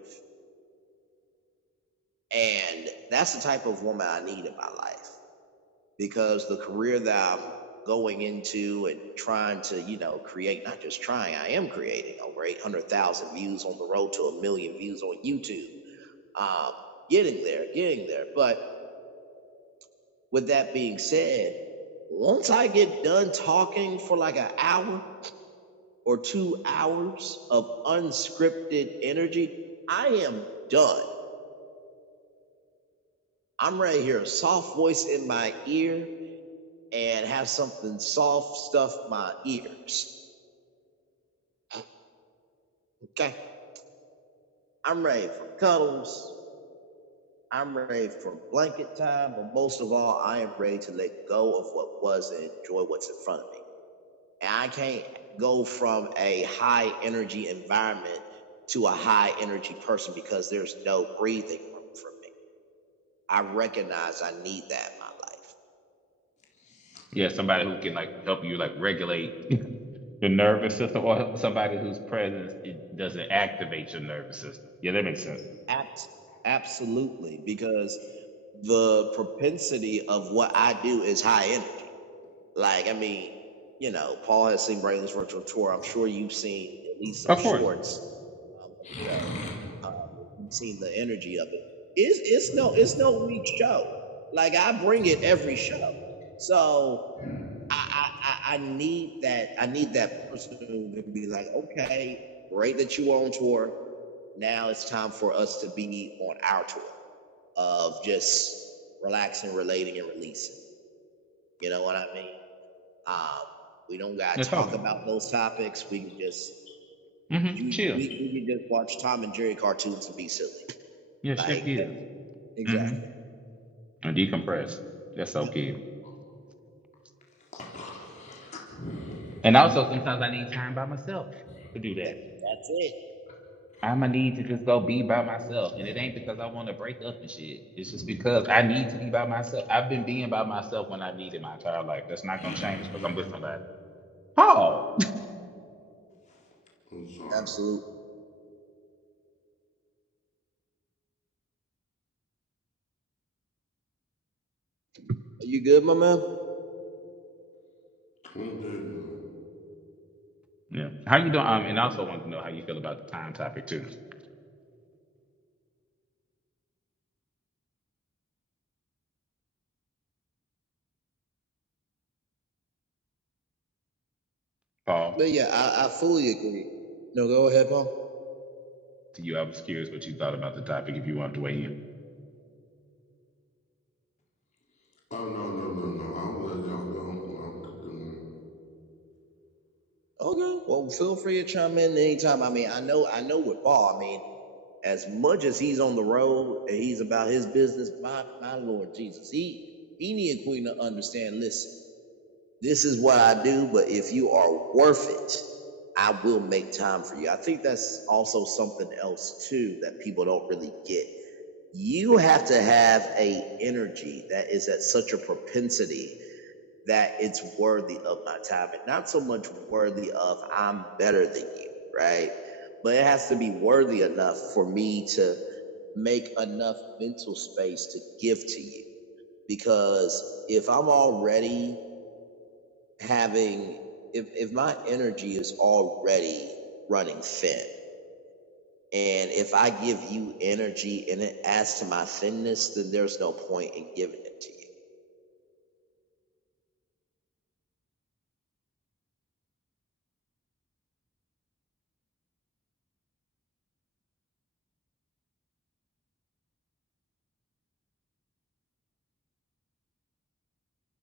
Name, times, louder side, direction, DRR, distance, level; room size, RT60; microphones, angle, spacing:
voice 1, 2.3-5.2 6.0-7.5 7.9-16.7 17.1-18.6 20.3-21.5 22.1-25.3 26.1-29.5 29.9-31.1 33.6-36.1 36.9-40.1 41.7-41.9 43.2-43.3 44.8-45.3 45.6-46.3 47.5-53.4 54.4-55.0 55.3-58.2 58.7-62.0 63.3-65.4 75.7-76.1 76.4-78.0 78.5-81.7 82.6-83.3 83.8-88.0 88.5-88.7 89.1-89.3 89.8-91.6 92.0-93.9 94.3-95.9 96.4-97.0 97.7-102.2 102.5-103.7 104.4-106.9 107.6-108.6 109.0-110.6 111.6-112.4 113.1-113.5 113.9-116.5 117.6-120.6 121.4-121.9 122.6-122.9 125.4-125.5 132.0-132.1 132.4-132.9 147.3-147.8 154.9-156.2 175.2-176.7 177.1-177.9 190.2-194.2 194.8-199.6 200.0-201.7 202.6-205.4 205.9-211.1 211.7-216.5 216.9-221.6 221.9-225.6 226.0-228.8 229.5-231.8 233.0-233.8 234.1-236.5 236.9-237.7 238.9-244.5, right 5 dB, 50° right, 13 dB, 0.5 m, -26 dB
voice 2, 66.5-67.0 85.8-85.9 87.0-87.1 88.8-89.6 90.5-90.7 92.5-92.8 95.0-95.2 97.2-97.7 127.4-129.5 131.5-131.7 133.8-134.0 135.7-136.0 137.8-138.3 142.3-143.2 146.3-146.5 146.9-147.5 158.2-159.2 185.1-188.2, left 1 dB, 35° left, -2 dB, 4.0 m, -37 dB
voice 3, 67.1-69.6 70.2-74.6 74.8-75.4 87.3-87.6 114.4-114.8 117.3-118.0 121.2-121.9 122.6-123.0 124.0-124.8 125.2-125.8 129.4-131.2 131.7-132.1 133.8-143.6 144.4-145.1 160.7-163.9 174.9-175.2 179.1-181.7, right 1 dB, 5° right, 10 dB, 1.0 m, -27 dB
27.0 x 25.0 x 5.9 m, 2.7 s
head